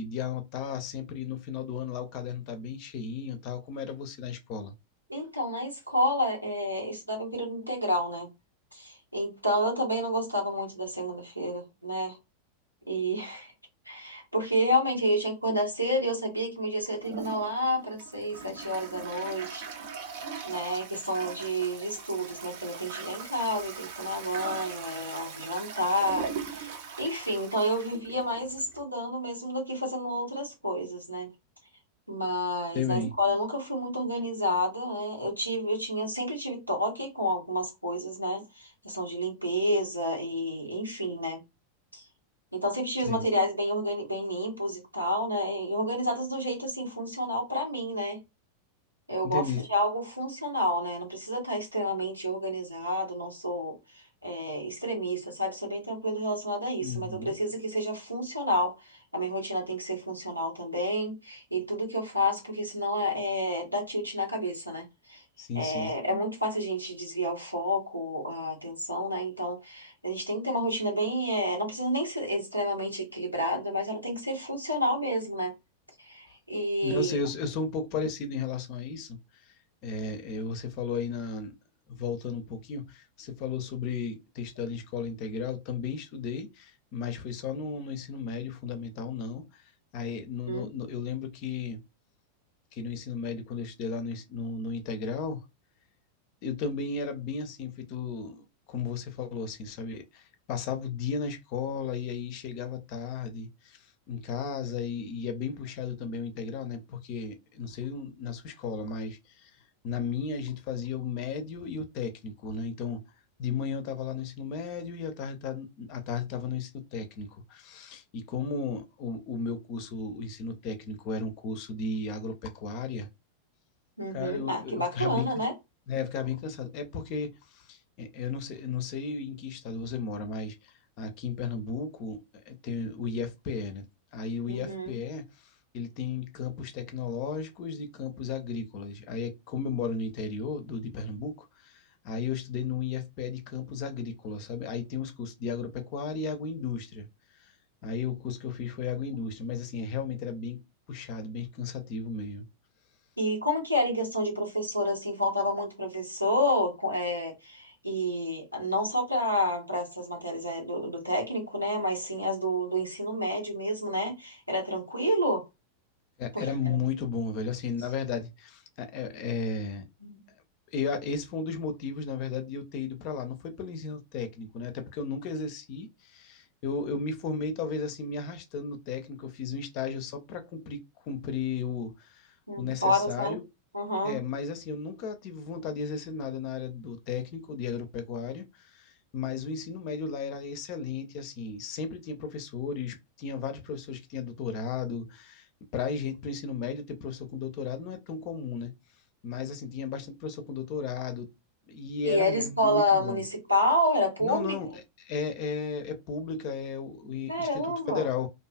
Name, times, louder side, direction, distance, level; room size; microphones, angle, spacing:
voice 1, 0.0-4.7 32.7-33.1 43.1-43.2 49.2-49.6 56.8-57.4 65.4-65.9 76.8-79.5 79.8-81.5 81.9-89.6 89.9-91.8 92.7-95.4 96.4-109.5 109.8-113.0 113.4-123.1 124.1-125.3 125.9-133.9 134.1-135.2 135.7-147.1 147.4-147.5 147.8-150.6 150.9-152.4 166.2-169.9 170.7-183.4 184.0-195.5 195.7-198.7 199.2-201.3 201.7-203.2 204.2-204.7 205.0-207.5 207.9-208.3, left 5 dB, 45° left, 0.5 m, -34 dB
voice 2, 5.1-8.3 8.7-12.2 12.9-13.5 13.9-19.6 20.4-31.3 32.1-41.4 41.9-42.0 42.5-48.2 49.1-65.2 65.5-75.5 76.0-77.2 90.5-90.7 124.0-125.5 134.5-135.0 153.2-165.4 166.3-166.8 170.0-170.2 182.5-183.4 183.7-184.2 202.0-204.6 207.3-208.1, equal, 90° right, 0.9 m, -29 dB
Toilet flush, 17.0-28.8, right 6 dB, 55° right, 0.6 m, -40 dB
2.6 x 2.4 x 2.3 m
figure-of-eight pair, 90°, 0 cm